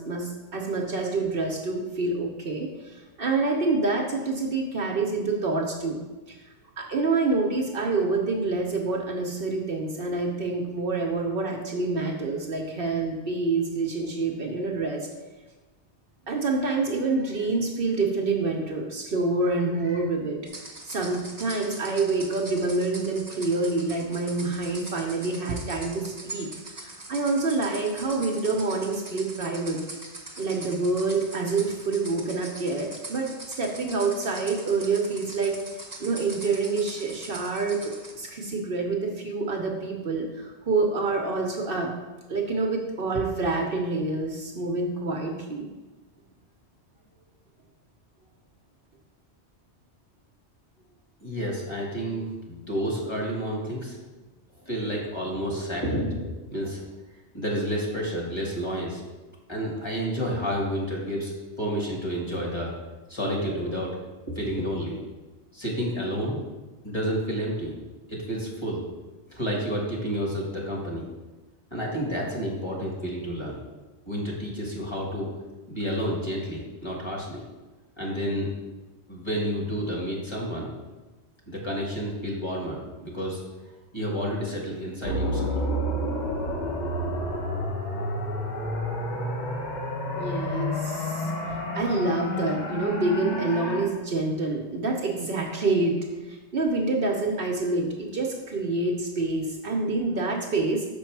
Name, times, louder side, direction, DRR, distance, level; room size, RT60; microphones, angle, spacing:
voice 1, 0.0-6.0 6.3-6.4 6.8-15.1 16.3-20.4 20.9-26.5 26.8-29.8 30.4-35.6 36.0-41.9 42.3-45.7 90.2-96.0 96.2-100.8, right 3 dB, 60° right, 1 dB, 0.9 m, -27 dB
sound 1, 20.5-38.1, right 2 dB, 20° right, 0.9 m, -42 dB
voice 2, 51.2-54.0 54.6-56.8 57.3-59.0 59.5-62.7 63.1-64.0 64.3-65.0 65.5-66.4 66.8-67.7 68.1-68.8 69.3-71.0 71.7-73.6 74.1-75.3 75.7-77.4 78.0-78.5 79.1-80.7 81.5-83.4 83.9-85.6, equal, 25° left, -3 dB, 1.6 m, -30 dB
sound 2, 85.0-93.8, left 1 dB, 40° left, 1.1 m, -29 dB
6.1 x 5.3 x 4.6 m, 1.2 s
omnidirectional pair, 1.1 m